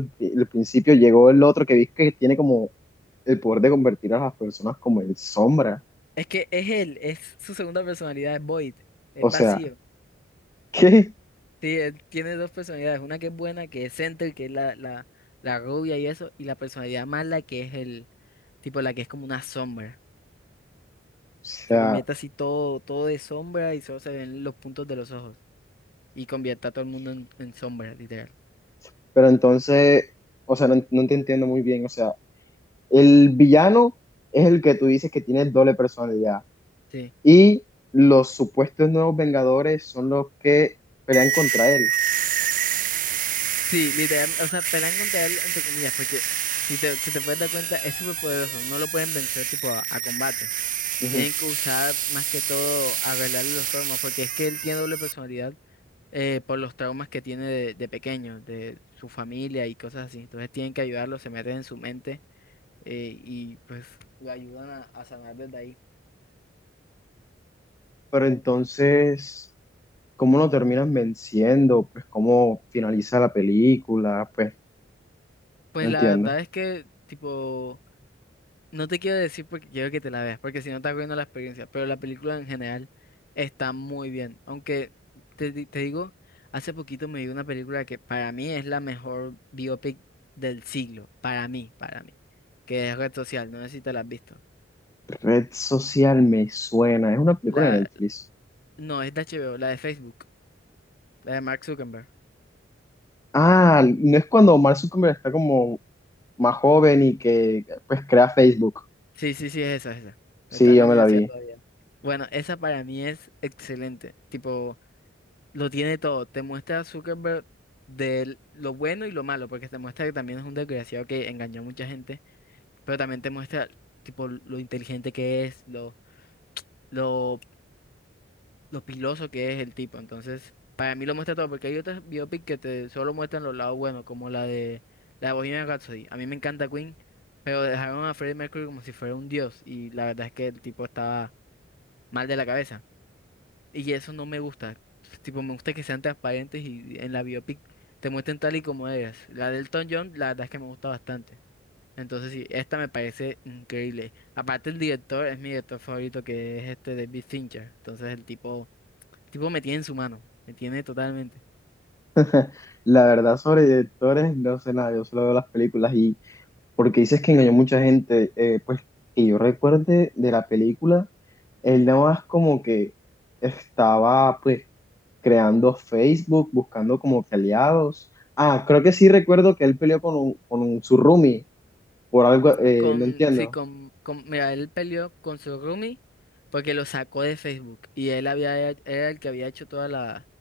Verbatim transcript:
el principio, llegó el otro que vi que tiene como el poder de convertir a las personas como en sombra. Es que es él, es su segunda personalidad, es Void, es o vacío. Sea, ¿qué? Sí, él tiene dos personalidades, una que es buena, que es Center, que es la, la, la rubia y eso, y la personalidad mala, que es el tipo, la que es como una sombra. O sea, mete así todo, todo de sombra y solo se ven los puntos de los ojos. Y convierte a todo el mundo en, en sombra, literal. Pero entonces, o sea, no, no te entiendo muy bien, o sea, el villano es el que tú dices que tiene doble personalidad. Sí. Y los supuestos nuevos Vengadores son los que pelean contra él. Sí, literal, o sea, pelean contra él entre comillas, porque si te, si te puedes dar cuenta, es súper poderoso, no lo pueden vencer tipo a, a combate. Uh-huh. Tienen que usar más que todo arreglarle los traumas, porque es que él tiene doble personalidad eh, por los traumas que tiene de, de pequeño, de su familia y cosas así. Entonces tienen que ayudarlo, se meten en su mente eh, y pues lo ayudan a, a sanar desde ahí. Pero entonces, ¿cómo lo terminan venciendo? Pues, ¿cómo finaliza la película? Pues, pues no la entiendo. Verdad es que, tipo, no te quiero decir porque quiero que te la veas, porque si no te arruino la experiencia, pero la película en general está muy bien. Aunque, te, te digo, hace poquito me vi una película que para mí es la mejor biopic del siglo, para mí, para mí, que es Red Social, no sé si te la has visto. Red Social me suena, es una película la, de Netflix. No, es de H B O, la de Facebook, la de Mark Zuckerberg. Ah, no es cuando Mark Zuckerberg está como más joven y que pues crea Facebook. Sí, sí, sí, es esa, es esa. Sí, está yo me la vi. Todavía. Bueno, esa para mí es excelente, tipo, lo tiene todo, te muestra a Zuckerberg de lo bueno y lo malo, porque te muestra que también es un desgraciado que engañó a mucha gente, pero también te muestra tipo lo inteligente que es, lo lo lo piloso que es el tipo. Entonces para mí lo muestra todo, porque hay otras biopic que te solo muestran los lados buenos, como la de la de Bohemian Rhapsody. A mí me encanta Queen, pero dejaron a Freddie Mercury como si fuera un dios, y la verdad es que el tipo estaba mal de la cabeza, y eso no me gusta. Tipo, me gusta que sean transparentes y en la biopic te muestren tal y como eres. La de Elton John, la verdad es que me gusta bastante. Entonces sí, esta me parece increíble. Aparte el director es mi director favorito, que es este David Fincher. Entonces el tipo, el tipo me tiene en su mano, me tiene totalmente. La verdad sobre directores no sé nada, yo solo veo las películas. Y porque dices que engañó mucha gente, eh, pues que yo recuerde de la película, él nada más como que estaba pues creando Facebook, buscando como que aliados. Ah, creo que sí recuerdo que él peleó con, un, con un, su roomie por algo, eh, con, no entiendo. Sí, con, con, mira, él peleó con su roomie porque lo sacó de Facebook, y él había, era el que había hecho toda la,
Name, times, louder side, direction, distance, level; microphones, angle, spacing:
voice 1, 0.0-2.7 3.3-5.8 9.2-9.6 10.7-11.1 21.4-22.0 29.2-30.1 30.5-32.2 32.9-33.9 34.3-36.4 37.2-37.6 37.9-40.7 41.1-41.9 51.0-51.2 68.1-69.5 70.2-71.9 72.1-74.5 75.8-76.3 95.1-98.2 103.3-105.8 106.4-108.7 110.5-111.3 162.2-166.4 166.8-168.8 169.2-171.1 171.6-172.9 173.4-174.6 175.2-178.0 178.4-181.4 182.1-183.5, left 2 dB, 15° left, 0.5 m, -18 dB
voice 2, 6.2-8.7 9.1-9.7 11.6-15.0 15.4-18.0 18.6-19.9 21.7-25.3 26.2-28.3 36.9-37.1 43.6-46.2 46.6-50.5 51.1-55.6 56.1-62.2 62.9-65.7 75.7-77.8 78.7-82.9 83.4-84.9 85.4-86.1 86.5-90.0 90.4-92.1 92.7-94.2 97.5-97.9 98.8-100.1 101.2-102.1 109.2-110.1 110.5-111.6 112.0-114.7 115.5-117.4 117.9-122.2 122.9-123.7 124.0-125.9 126.9-127.4 128.7-130.5 130.8-134.8 135.2-136.9 137.5-141.3 142.1-142.8 143.7-144.7 145.2-147.6 148.0-151.2 152.0-154.1 154.4-158.7 159.3-160.2 160.5-161.3 182.8-186.0 186.5-190.2, left 3 dB, 55° left, 1.6 m, -30 dB
sound 1, 41.1-55.1, right 11 dB, 45° right, 2.1 m, -26 dB
head